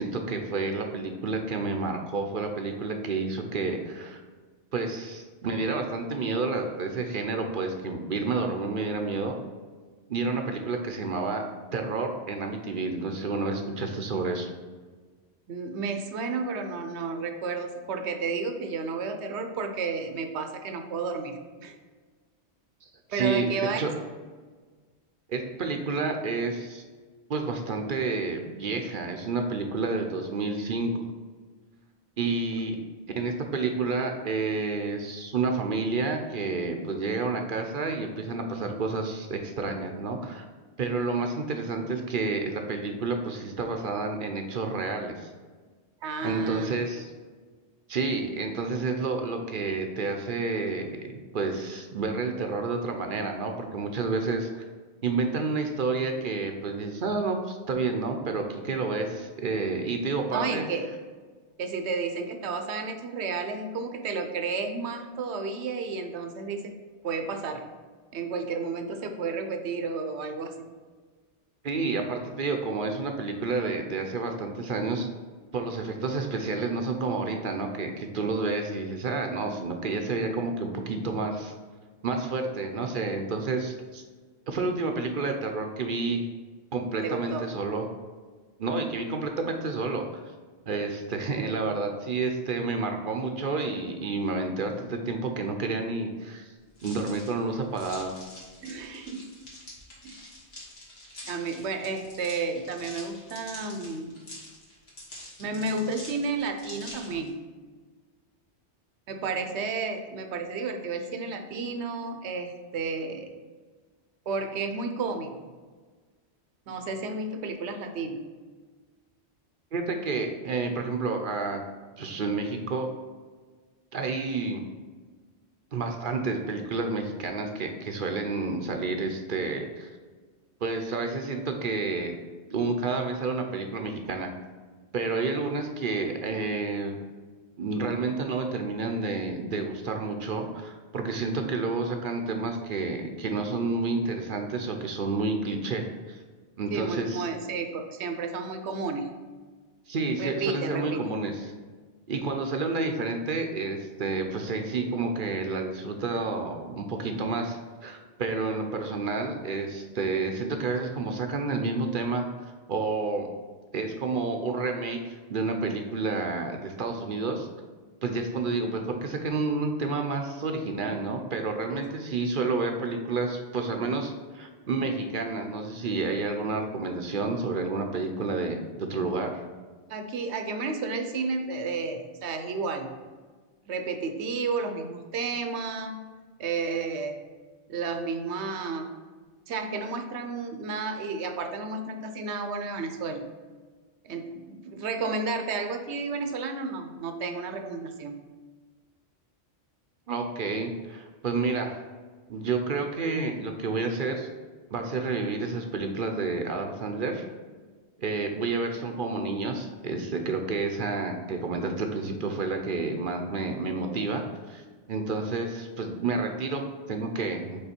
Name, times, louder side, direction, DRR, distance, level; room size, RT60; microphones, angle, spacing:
voice 1, 0.0-4.2 4.7-9.3 10.1-11.4 11.7-14.5 22.8-23.9 25.3-26.8 27.3-31.0 32.2-32.8 33.1-40.4 40.8-45.3 46.2-47.1 47.9-51.1 51.3-54.6 55.0-60.7 71.6-75.1 75.5-81.5 82.0-84.0 84.5-86.2 86.7-87.8 88.6-90.2 90.7-96.5 96.8-98.2 119.7-121.6 122.0-122.9 123.9-124.6 125.7-129.9 130.6-132.2 132.5-134.3 134.9-137.0 137.6-146.2 146.6-147.3 149.9-151.5 152.1-163.3 163.7-167.5 168.0-179.4 200.1-201.8 202.3-204.3 204.7-207.3 208.0-214.6 214.9-217.6, right 3 dB, 55° right, 4 dB, 0.8 m, -30 dB
voice 2, 15.5-21.7 23.1-24.0 46.0-46.8 60.3-60.9 61.6-66.7 67.0-67.6 68.1-70.7 86.9-87.5 91.3-91.6 98.6-99.2 100.0-100.3 101.2-104.1 105.4-107.4 109.1-113.3 114.3-115.4 116.7-118.2 146.7-149.1 150.2-151.0 171.7-171.8 179.9-182.9 183.7-186.0 186.4-187.2 187.7-188.9 189.5-193.3 194.0-198.2, right 4 dB, 75° right, 6 dB, 1.0 m, -32 dB
sound 1, 96.8-107.3, left 1 dB, 65° left, 1.9 m, -46 dB
5.4 x 4.3 x 4.3 m, 1.4 s
omnidirectional pair, 1.1 m